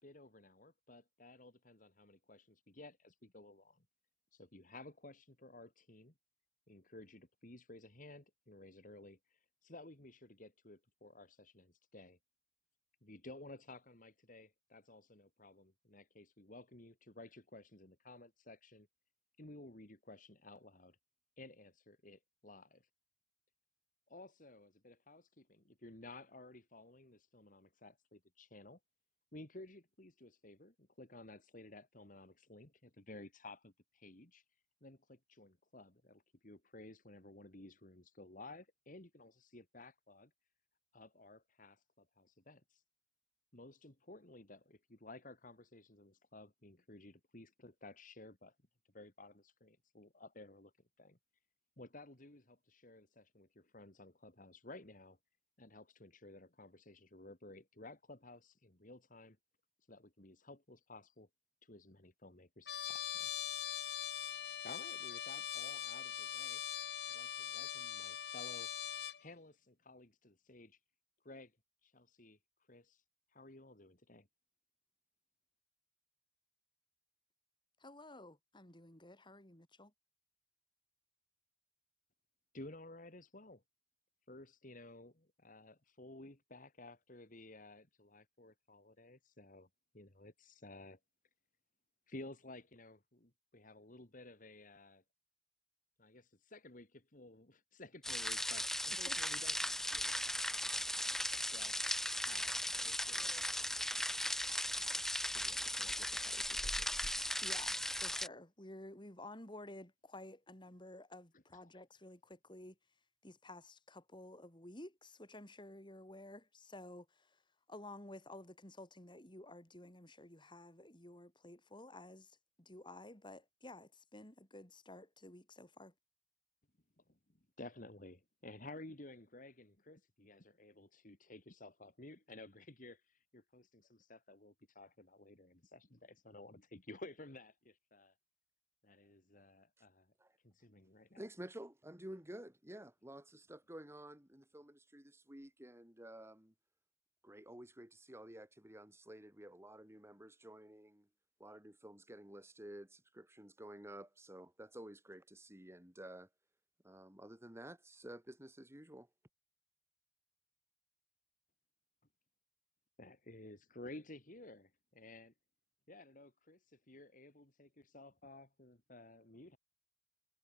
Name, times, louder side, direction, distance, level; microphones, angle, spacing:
voice 1, 0.0-3.8 4.3-6.1 6.7-12.2 13.0-18.9 19.4-21.0 21.4-22.9 24.1-28.8 29.3-34.4 34.8-40.3 40.9-42.8 43.5-48.5 48.9-50.7 51.0-51.2 51.8-55.2 55.6-59.4 59.9-61.3 61.6-63.3 64.6-66.6 67.1-68.7 69.2-70.8 71.2-71.5 71.8-72.4 72.7-73.0 73.3-74.3 82.5-83.6 84.3-89.7 89.9-91.0 92.1-95.0 96.0-101.7 102.2-103.7 104.0-105.1 105.3-107.0 111.3-111.4 127.1-127.2 127.6-138.1 138.8-140.1 140.4-141.2 163.0-165.3 165.9-169.6, left 2 dB, 50° left, 2.9 m, -55 dB
Trumpet, 62.7-69.2, left 10 dB, 70° left, 1.7 m, -42 dB
voice 2, 77.8-79.9 99.1-99.2 107.4-112.8 113.2-117.4 117.7-125.9, left 1 dB, 25° left, 5.3 m, -53 dB
sound 1, 98.0-108.3, left 1 dB, 5° left, 0.7 m, -37 dB
voice 3, 141.2-146.5 147.2-151.1 151.4-156.3 156.8-159.1, right 1 dB, 15° right, 3.3 m, -52 dB
head